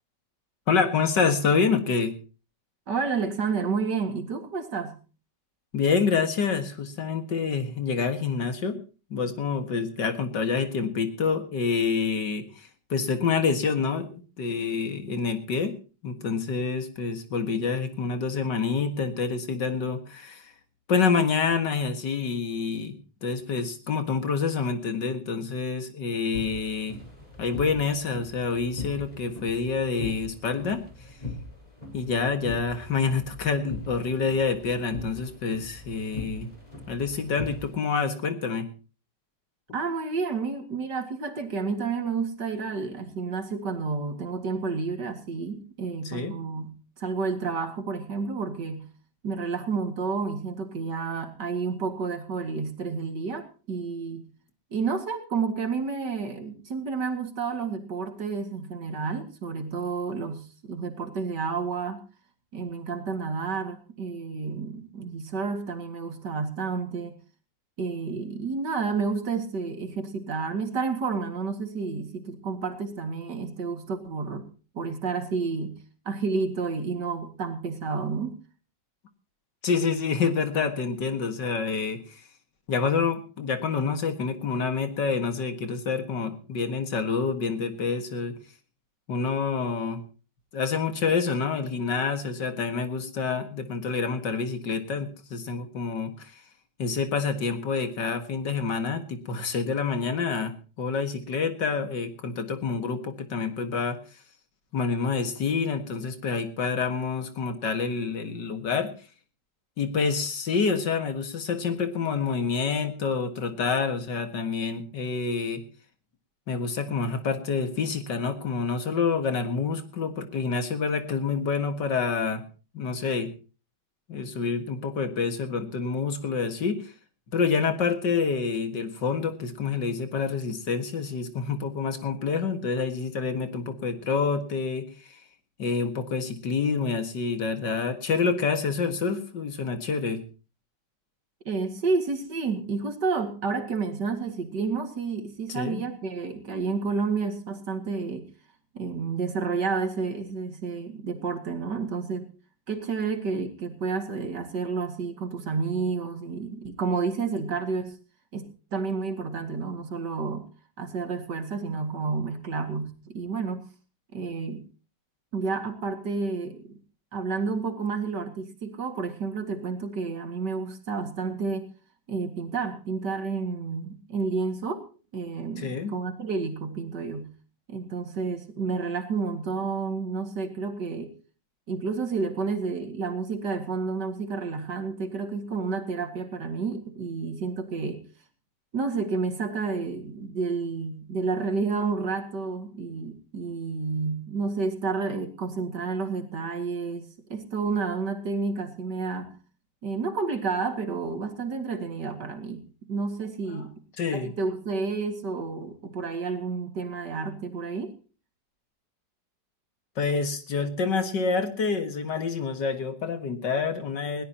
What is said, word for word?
Hola, ¿cómo estás? ¿Todo bien o qué? Hola Alexander, muy bien. ¿Y tú cómo estás? Bien, gracias. Justamente llegar al gimnasio. Vos como pues te había contado ya de tiempito, eh, pues tuve como una lesión, ¿no? De, en el pie. Entonces, pues volví ya hace como unas dos semanitas, entonces le estoy dando pues en la mañana y así. Y entonces, pues como todo un proceso, ¿me entendés? Entonces, eh, ahí voy en esa. O sea, hoy hice lo que fue día de espalda. Y ya, ya, mañana toca el horrible día de pierna, entonces pues eh, ahí le estoy dando. ¿Y tú cómo vas? Cuéntame. Ah, muy bien. Mi- mira, fíjate que a mí también me gusta ir al, al gimnasio cuando tengo tiempo libre, así, eh, Sí. cuando salgo del trabajo, por ejemplo, porque me relajo un montón y siento que ya ahí un poco dejo el estrés del día. Y, y no sé, como que a mí me, siempre me han gustado los deportes en general, sobre todo los, los deportes de agua. Eh, me encanta nadar, eh, y surf también me gusta bastante. Eh, y nada, me gusta este, ejercitarme, estar en forma, ¿no? No sé si, si tú compartes también este gusto por, por estar así agilito y, y no tan pesado, ¿no? Sí, sí, sí, es verdad, te entiendo. O sea, eh, ya cuando, ya cuando uno se define como una meta de, no sé, quiero estar como bien en salud, bien de peso, uno hace mucho eso, ¿no? El gimnasio, o sea, también me gusta de pronto le ir a montar bicicleta, entonces tengo como ese pasatiempo de cada fin de semana, tipo seis de la mañana, cojo la bicicleta, eh, contacto como un grupo que también pues va como al mismo destino, entonces pues ahí cuadramos como tal el, el lugar. Y pues sí, o sea, me gusta estar siempre como en movimiento, trotar, o sea, también eh, me gusta como esa parte de física, ¿no? Como no solo ganar músculo, porque el gimnasio es verdad que es muy bueno para, no sé, eh, subir un poco de peso, de pronto en músculo y así, pero ya en la parte de- del fondo, que es como se le dice para resistencia, sí es como un poco más complejo, entonces ahí sí tal vez meto un poco de trote, eh, un poco de ciclismo y así, la verdad, chévere lo que hace eso del surf, uy, suena chévere. Eh, sí, sí, sí. Y justo ahora que mencionas el ciclismo, sí, sí Sí, sabía que, que ahí en Colombia es bastante eh, desarrollado ese, ese, ese deporte, ¿no? Entonces, qué chévere que, que puedas eh, hacerlo así con tus amigos. Y, y como dices, el cardio es, es también muy importante, ¿no? No solo hacer de fuerza, sino como mezclarlos. Y bueno, eh, ya aparte, hablando un poco más de lo artístico, por ejemplo, te cuento que a mí me gusta bastante eh, pintar, pintar en, en lienzo, eh, sí. con acrílico pinto yo. Entonces me relaja un montón, no sé, creo que incluso si le pones de, la música de fondo, una música relajante, creo que es como una terapia para mí y siento que no sé, que me saca de, del- de la realidad un rato y, y, no sé, estar eh, concentrada en los detalles. Es toda una, una técnica así media, eh, no complicada, pero bastante entretenida para mí. No sé si a ti te Sí. gusta eso o, o por ahí algún tema de arte por ahí. Pues yo el tema así de arte soy malísimo, o sea, yo para pintar una vez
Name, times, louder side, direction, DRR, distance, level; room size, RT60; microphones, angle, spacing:
voice 1, 0.7-2.1 5.7-8.8 9.1-15.8 16.0-20.5 20.9-27.0 27.4-30.8 31.9-36.5 36.9-38.7 46.0-46.4 79.6-82.2 82.7-88.4 89.1-90.0 90.5-96.4 96.8-104.0 104.7-108.9 109.8-115.6 116.5-122.4 122.7-123.3 124.1-126.9 127.3-135.2 135.6-140.2 145.5-145.8 175.6-175.9 204.0-204.3 210.0-214.2, left 5 dB, 75° left, 7 dB, 2.4 m, -27 dB
voice 2, 2.9-5.0 39.7-46.7 47.0-48.9 49.2-54.3 54.7-62.0 62.5-67.2 67.8-74.5 74.7-75.8 76.1-78.4 141.4-148.3 148.7-152.3 152.7-158.0 158.3-158.5 158.7-160.4 160.8-163.6 164.1-164.6 165.3-166.8 167.1-171.7 172.1-174.8 175.1-177.3 177.7-181.1 181.7-188.0 188.7-199.3 199.8-203.7 204.1-207.9, right 4 dB, 70° right, 6 dB, 2.8 m, -30 dB
sound 1, 26.3-37.7, left 3 dB, 20° left, 4.6 m, -40 dB
21.0 x 17.0 x 2.9 m, 0.36 s
omnidirectional pair, 1.9 m